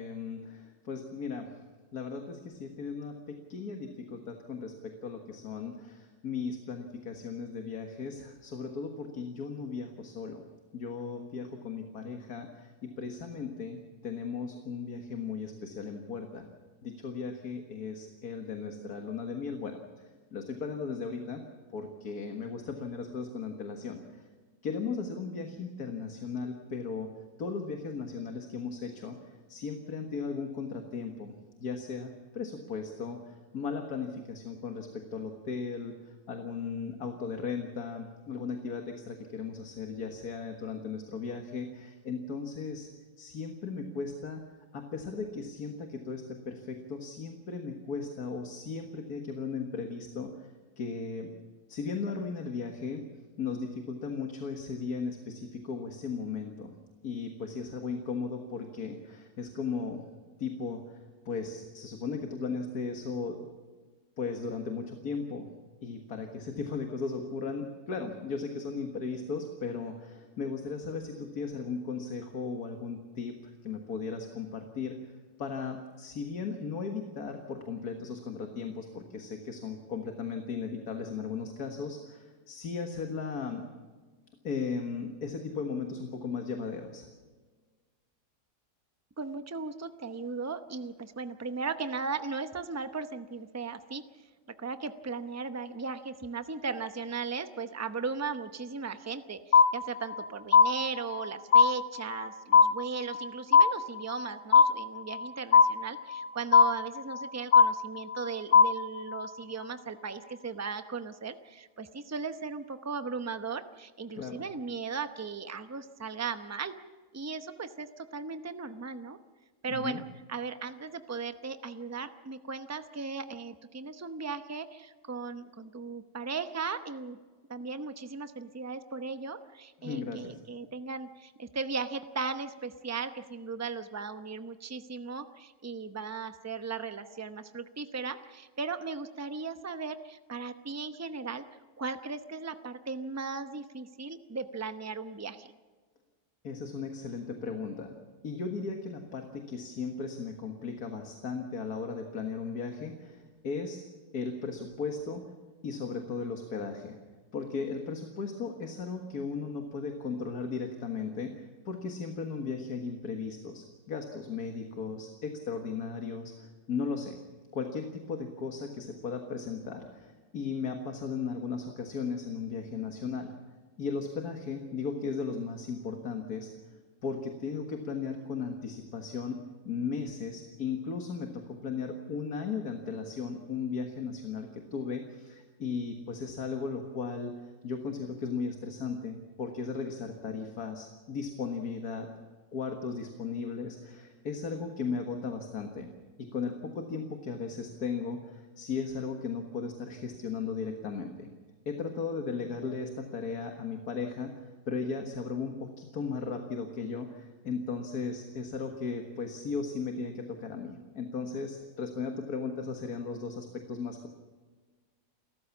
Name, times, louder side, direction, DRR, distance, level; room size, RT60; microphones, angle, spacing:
voice 1, 0.0-1.6 1.9-10.4 10.7-16.5 16.8-21.4 21.7-24.3 24.6-27.1 27.4-31.3 31.6-42.9 43.2-44.4 44.7-51.3 51.7-53.0 53.4-56.8 57.0-60.0 60.4-63.5 64.2-65.5 65.8-75.0 75.4-83.7 84.4-87.1 114.1-114.4 119.7-120.0 129.8-130.4 146.4-148.0 148.2-153.8 154.1-155.3 155.6-157.0 157.3-167.2 167.5-173.3 173.8-176.5 177.0-179.4 179.7-192.1 192.5-195.9 196.2-201.3 201.7-214.1, left 5 dB, 75° left, 4 dB, 2.1 m, -36 dB
voice 2, 89.2-94.0 94.6-116.7 117.1-119.2 119.6-120.0 120.3-127.2 127.5-141.4 141.8-145.5, right 4 dB, 15° right, 9 dB, 0.6 m, -37 dB
sound 1, 99.5-100.2 100.5-101.3 101.5-102.3 102.5-103.3 103.5-104.3 104.5-105.3 105.5-106.3 106.5-107.3 107.5-108.3 108.5-109.3, left 6 dB, 55° left, 1.1 m, -20 dB
28.5 x 14.5 x 7.2 m, 1.4 s
omnidirectional pair, 1.7 m